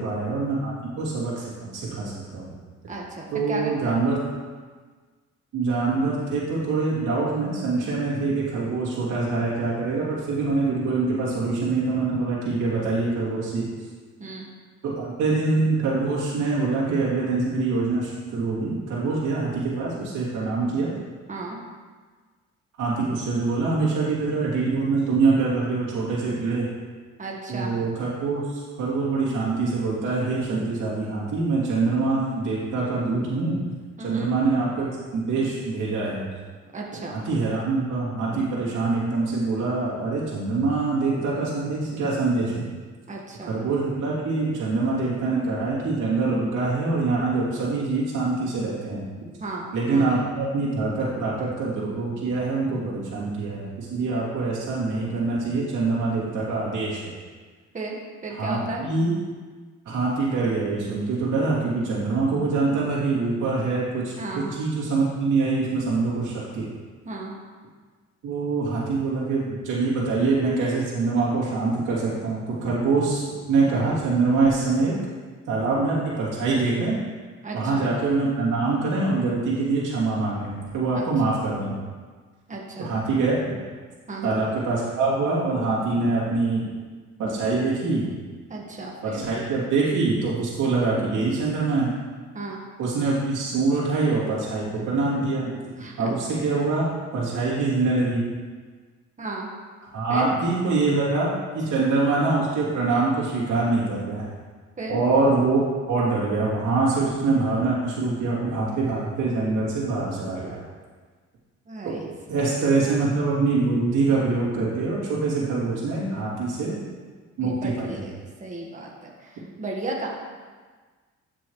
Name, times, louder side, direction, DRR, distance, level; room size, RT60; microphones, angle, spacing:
voice 1, 0.0-2.5 3.3-4.2 5.5-13.7 14.8-20.9 22.8-26.7 27.5-33.6 34.0-36.3 37.1-42.7 43.5-49.0 49.7-57.0 58.3-59.2 59.8-66.7 68.2-75.0 75.5-77.0 77.5-81.8 82.8-83.6 84.2-86.7 87.2-88.1 89.0-91.9 92.8-95.6 96.0-96.8 97.1-98.3 99.8-104.3 104.9-105.6 105.9-110.6 111.8-112.0 112.3-116.7 117.4-118.0, right 3 dB, 90° right, -6 dB, 2.9 m, -24 dB
voice 2, 2.9-4.0 14.2-14.5 21.3-21.6 27.2-27.8 34.0-34.3 36.7-37.2 43.1-43.6 49.4-50.1 57.7-58.0 58.2-58.9 64.2-64.5 67.0-67.3 77.4-77.9 80.9-81.1 82.5-82.9 84.1-84.4 88.5-89.2 92.3-92.6 95.8-96.1 99.2-99.5 100.1-100.3 104.8-105.0 111.7-112.5 117.4-118.1 118.4-120.1, right 2 dB, 25° right, -1 dB, 1.5 m, -34 dB
13.0 x 6.3 x 3.2 m, 1.4 s
cardioid pair, 90°, 30 cm